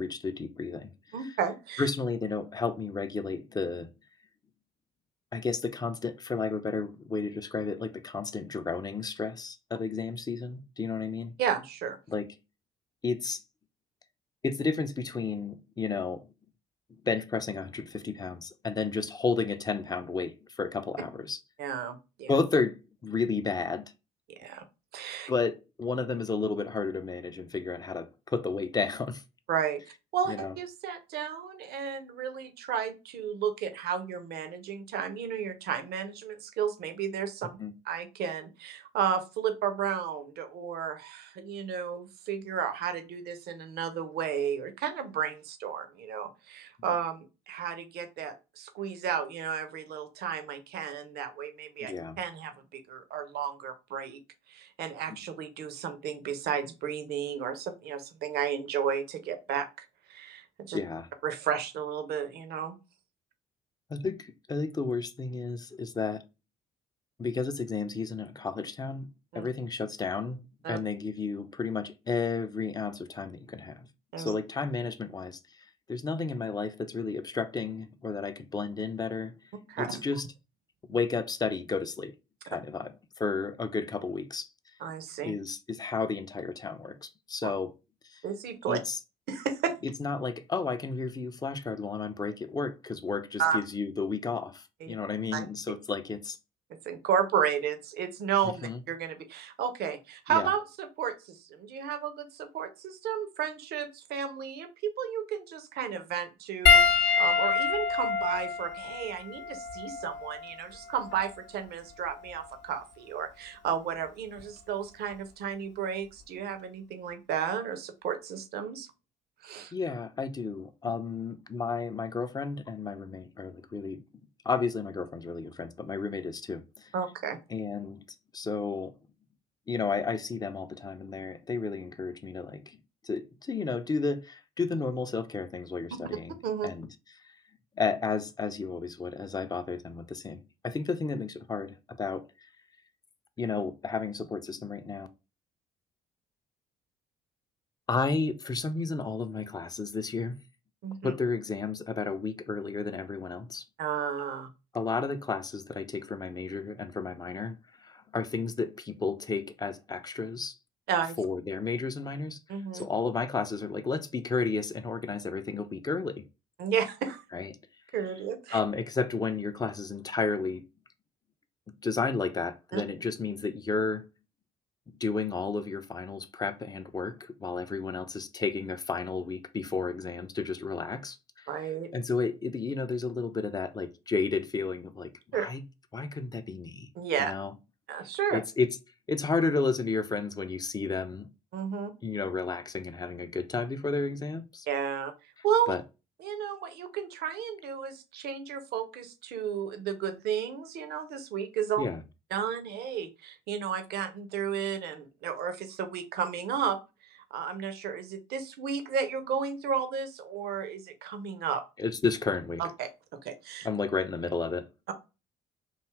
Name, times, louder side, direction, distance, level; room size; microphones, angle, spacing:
voice 1, 0.0-1.4 1.8-3.9 5.3-11.3 12.1-12.3 13.0-13.4 14.4-16.3 17.0-21.4 22.3-22.8 23.0-23.9 25.3-29.2 30.3-30.5 37.6-37.7 51.8-52.2 60.7-61.1 63.9-66.2 67.2-69.1 69.3-73.9 74.2-79.3 79.8-80.3 80.9-82.1 82.4-84.5 85.2-87.7 88.0-88.2 88.7-89.0 89.8-96.4 98.6-98.8 100.3-100.5 119.7-124.0 124.4-126.9 127.5-128.0 128.3-128.9 129.7-132.8 133.0-136.4 136.6-136.9 137.2-137.3 137.8-142.2 143.4-145.1 147.9-150.4 151.0-153.6 154.7-160.6 161.2-162.4 162.7-166.2 167.3-167.5 168.5-170.6 171.8-174.0 174.9-185.6 185.9-186.9 187.2-187.5 188.3-188.7 189.1-191.3 192.0-194.7 195.7-195.8 201.8-202.0 211.8-212.6 213.6-214.7, left 4 dB, 20° left, 0.4 m, -32 dB
voice 2, 1.1-1.9 11.4-12.0 21.6-22.3 24.4-24.6 24.9-25.3 29.5-29.8 30.1-37.5 37.9-54.2 54.5-60.8 61.2-62.8 69.3-69.5 70.6-70.8 74.1-74.4 79.7-80.0 84.8-85.3 87.4-87.5 88.2-88.8 89.3-89.7 93.4-93.6 94.8-94.9 95.3-95.5 96.7-118.9 119.4-119.7 126.9-127.4 135.9-136.0 136.4-136.7 150.8-151.1 153.8-154.5 160.9-161.2 162.5-162.9 166.6-167.2 167.9-168.6 172.7-172.8 181.5-181.9 185.3-185.5 187.0-187.3 187.9-188.4 191.5-191.9 194.7-195.1 195.4-195.7 196.2-201.8 202.3-206.8 207.0-211.6 212.6-212.9 213.2-213.7, right 8 dB, 55° right, 0.5 m, -33 dB
Piano, 106.7-111.3 112.3-112.4 114.4-114.5, left 5 dB, 65° left, 0.6 m, -26 dB
2.6 x 2.3 x 3.2 m
hypercardioid pair, 45°, 19 cm